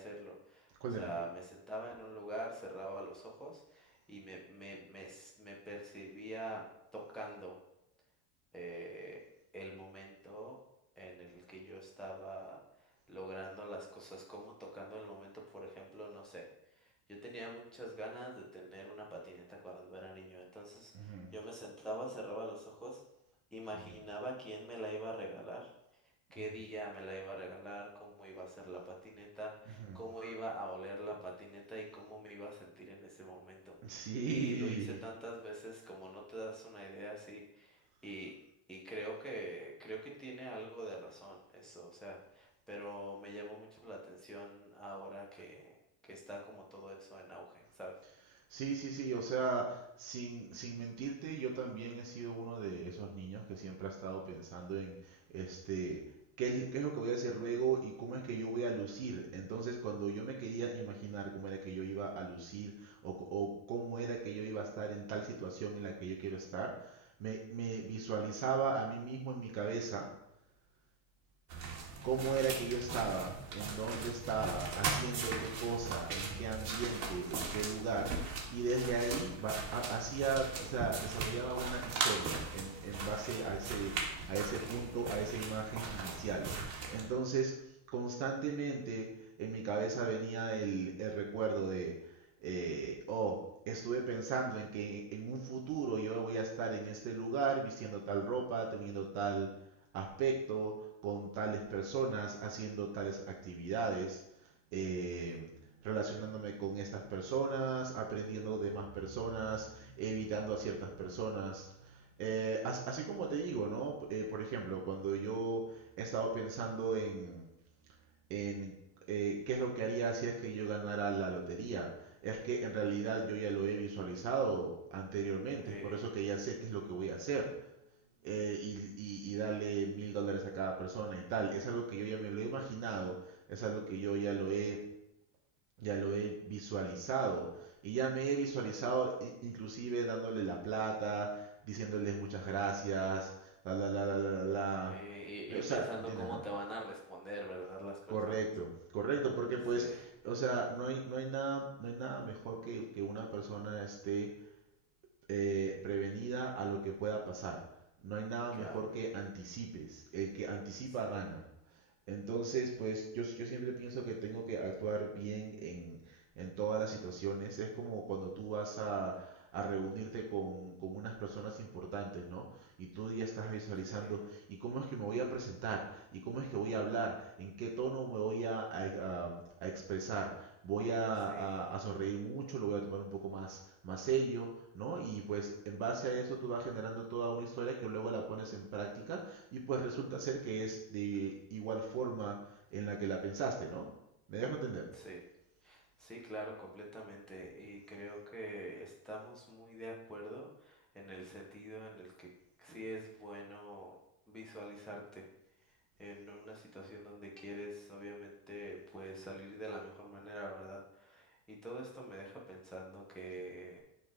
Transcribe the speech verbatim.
hacerlo. O sea, me sentaba en un lugar, cerraba los ojos y me, me, me, me percibía tocando eh, el momento en el que yo estaba logrando las cosas, como tocando el momento, por ejemplo, no sé, yo tenía muchas ganas de tener una patineta cuando era niño, entonces uh-huh. yo me sentaba, cerraba los ojos, imaginaba quién me la iba a regalar, qué día me la iba a regalar, cómo iba a ser la patineta, uh-huh. cómo iba a oler la patineta y cómo me iba a sentir en ese momento. Sí. Y lo hice tantas veces como no te das una idea así. Y, y creo que creo que tiene algo de razón eso, o sea, pero me llamó mucho la atención ahora que, que está como todo eso en auge, ¿sabes? Sí, sí, sí, o sea, sin, sin mentirte, yo también he sido uno de esos niños que siempre ha estado pensando en, este, ¿qué es, qué es lo que voy a hacer luego y cómo es que yo voy a lucir? Entonces, cuando yo me quería imaginar cómo era que yo iba a lucir o, o cómo era que yo iba a estar en tal situación en la que yo quiero estar, me, me visualizaba a mí mismo en mi cabeza cómo era que yo estaba, en dónde estaba, haciendo qué cosa, en qué ambiente, en qué lugar, y desde ahí hacía, o sea, desarrollaba una historia en, en base a ese, a ese punto, a esa imagen inicial. Entonces, constantemente en mi cabeza venía el, el recuerdo de, eh, oh, estuve pensando en que en un futuro yo voy a estar en este lugar, vistiendo tal ropa, teniendo tal aspecto, con tales personas, haciendo tales actividades, eh, relacionándome con estas personas, aprendiendo de más personas, evitando a ciertas personas. Eh, así como te digo, ¿no? Eh, por ejemplo, cuando yo he estado pensando en, en eh, qué es lo que haría si es que yo ganara la lotería, es que en realidad yo ya lo he visualizado anteriormente, por eso que ya sé qué es lo que voy a hacer. Eh, y, y, y darle mil dólares a cada persona y tal, es algo que yo ya me lo he imaginado, es algo que yo ya lo he ya lo he visualizado y ya me he visualizado inclusive dándole la plata, diciéndoles muchas gracias, la la la la la la y, y o sea, pensando cómo te van a responder, ¿verdad? Las cosas. Correcto, correcto, porque pues, o sea, no hay, no hay nada, no hay nada mejor que, que una persona esté eh, prevenida a lo que pueda pasar. No hay nada claro. mejor que anticipes, el que anticipa gana. Entonces, pues yo, yo siempre pienso que tengo que actuar bien en, en todas las situaciones. Es como cuando tú vas a, a reunirte con, con unas personas importantes, ¿no? Y tú ya estás visualizando, ¿y cómo es que me voy a presentar? ¿Y cómo es que voy a hablar? ¿En qué tono me voy a, a, a expresar? Voy a, a, a sonreír mucho, lo voy a tomar un poco más, más serio, ¿no? Y pues en base a eso tú vas generando toda una historia que luego la pones en práctica y pues resulta ser que es de igual forma en la que la pensaste, ¿no? ¿Me dejo entender? Sí, sí, claro, completamente. Y creo que estamos muy de acuerdo en el sentido en el que sí es bueno visualizarte en una situación donde quieres obviamente pues salir de la mejor manera, ¿verdad? Y todo esto me deja pensando que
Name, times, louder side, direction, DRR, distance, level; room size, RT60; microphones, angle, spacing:
voice 1, 0.0-6.6 6.9-7.6 8.5-9.2 9.5-10.6 11.0-16.5 16.7-23.0 23.5-25.7 26.3-38.3 38.7-45.7 46.0-47.9 105.2-105.4 125.6-126.0 144.9-148.3 149.8-150.0 158.6-158.8 161.0-161.2 173.9-174.2 181.3-181.6 194.9-195.2 195.6-202.3 202.6-204.0 204.3-205.3 205.7-213.8, right 1 dB, ahead, -4 dB, 0.7 m, -46 dB
voice 2, 20.9-21.3 29.8-30.0 33.8-35.0 48.5-56.0 56.4-70.1 72.0-87.5 87.9-89.1 89.4-93.4 93.7-99.5 99.9-100.8 101.0-104.2 104.7-105.5 105.8-117.5 118.3-118.7 119.1-127.5 128.2-134.8 135.8-145.0 145.5-146.4 148.1-154.3 155.3-157.6 158.0-161.4 162.1-193.9 194.3-194.8, right 5 dB, 55° right, -1 dB, 1.2 m, -37 dB
Flip Flops On tiles, 71.5-87.1, right 4 dB, 85° right, 1.9 m, -40 dB
11.0 x 4.4 x 3.6 m, 0.84 s
cardioid pair, 175°, 42 cm